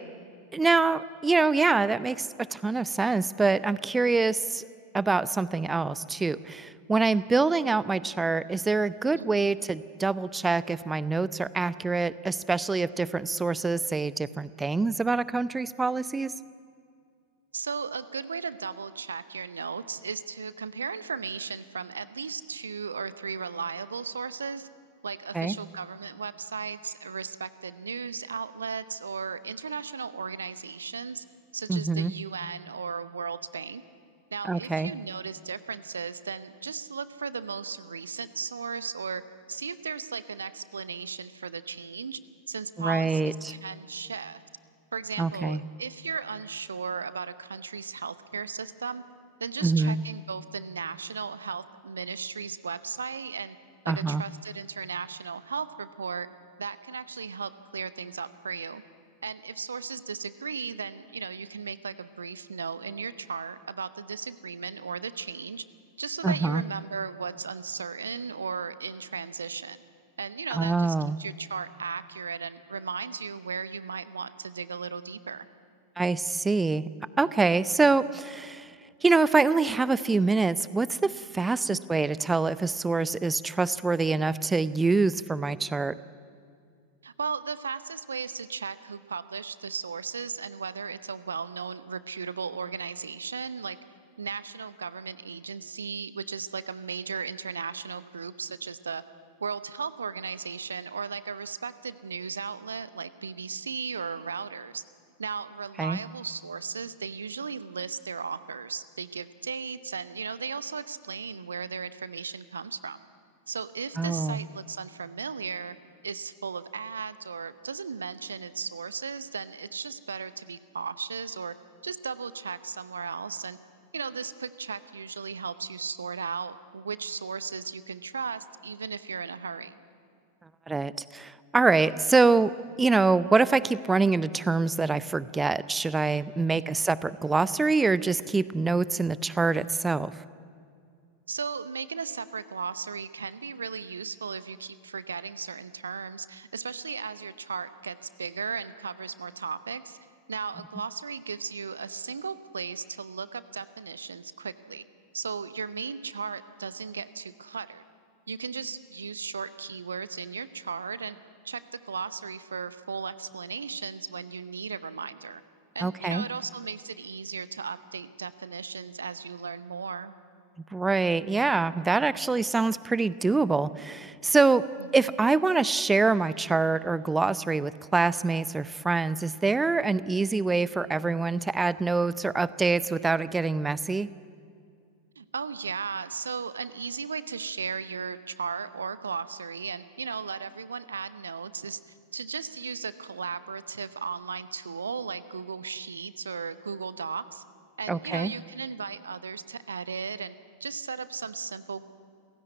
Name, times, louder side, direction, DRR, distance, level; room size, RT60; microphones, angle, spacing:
voice 1, 0.5-4.7 4.9-16.3 25.3-25.5 31.7-32.1 34.4-34.9 42.8-43.5 45.2-45.6 49.6-50.0 53.9-54.2 66.2-66.6 70.5-71.2 76.0-76.9 77.2-78.7 79.0-85.9 105.8-106.0 114.0-114.4 130.7-132.5 132.8-140.2 165.8-166.2 170.7-174.6 174.9-184.1 197.9-198.3, right 3 dB, 10° right, 17 dB, 0.6 m, -25 dB
voice 2, 9.2-9.7 17.5-24.7 25.0-31.2 31.5-33.8 34.3-39.2 39.5-42.2 42.5-44.4 44.9-49.0 49.4-53.6 53.8-56.3 56.6-58.8 59.2-65.6 66.0-69.8 70.2-75.5 81.7-82.1 87.0-93.8 94.2-99.0 99.4-104.8 105.2-113.0 113.5-115.8 116.0-121.5 121.8-123.6 123.9-129.8 136.5-136.8 141.3-150.0 150.3-154.8 155.1-157.8 158.3-161.2 161.4-165.4 165.7-170.1 174.8-175.0 185.2-197.4 197.8-200.3 200.6-201.9, right 5 dB, 70° right, 17 dB, 0.8 m, -36 dB
28.5 x 16.5 x 9.5 m, 2.3 s
figure-of-eight pair, 90°, 0 cm